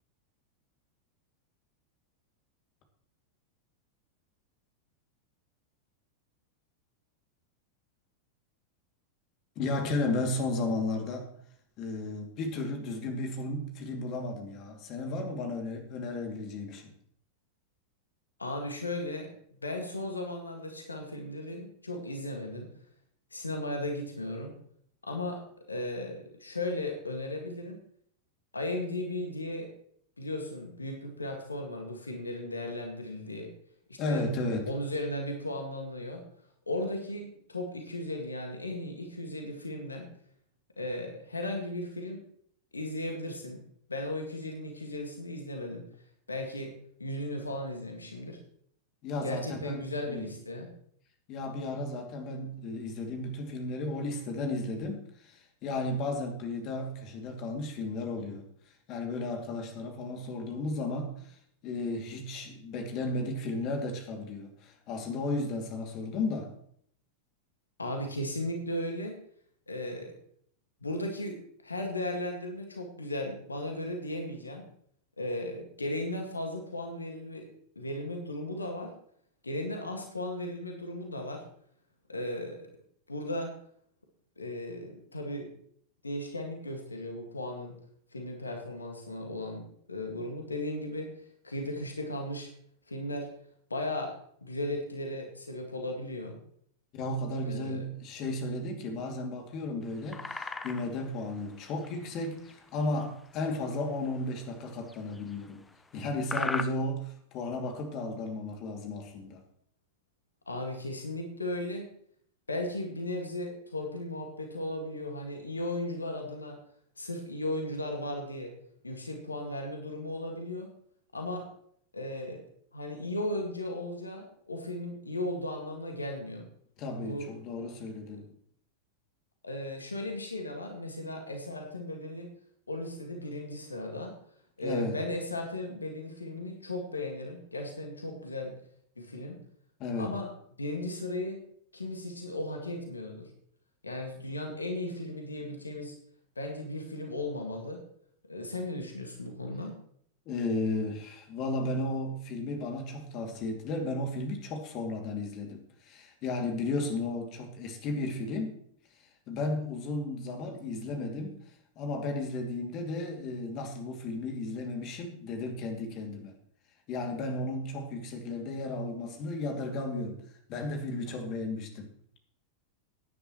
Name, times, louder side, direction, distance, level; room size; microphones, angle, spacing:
voice 1, 9.6-11.3 11.8-16.9 34.0-34.7 49.0-50.3 51.3-58.5 58.9-61.4 61.6-66.5 96.9-105.6 105.9-109.4 126.8-128.3 134.6-135.0 139.8-140.1 150.3-158.6 159.3-161.4 161.8-166.3 166.9-170.2 170.5-171.9, left 2 dB, 40° left, 2.5 m, -34 dB
voice 2, 18.4-19.3 19.6-22.7 23.3-24.5 25.0-25.4 25.7-27.8 28.5-29.7 30.2-33.5 33.9-34.3 34.7-36.2 36.7-40.1 40.8-42.2 42.7-43.6 43.9-45.8 46.3-46.7 47.0-48.4 49.2-50.7 67.8-69.2 69.7-70.1 70.8-74.7 75.2-78.9 79.4-81.4 82.1-82.7 83.1-83.5 84.4-85.5 86.0-87.7 88.1-92.5 92.9-93.3 93.7-94.1 94.4-96.4 97.4-97.8 110.5-111.9 112.5-116.6 117.0-118.5 118.8-120.7 121.1-121.5 121.9-122.4 122.7-126.4 127.0-127.3 129.4-132.3 132.7-134.1 134.6-138.6 139.0-139.4 140.0-140.3 140.6-141.4 141.7-143.3 143.8-146.0 146.4-147.8 148.2-149.8, left 1 dB, 80° left, 1.9 m, -36 dB
sound 1, 99.9-101.1 101.6-101.9 102.2-103.1 103.9-104.0 104.6-105.7 106.3-106.6, left 3 dB, 10° left, 0.7 m, -36 dB
16.5 x 10.0 x 3.1 m
figure-of-eight pair, 90°, 0 cm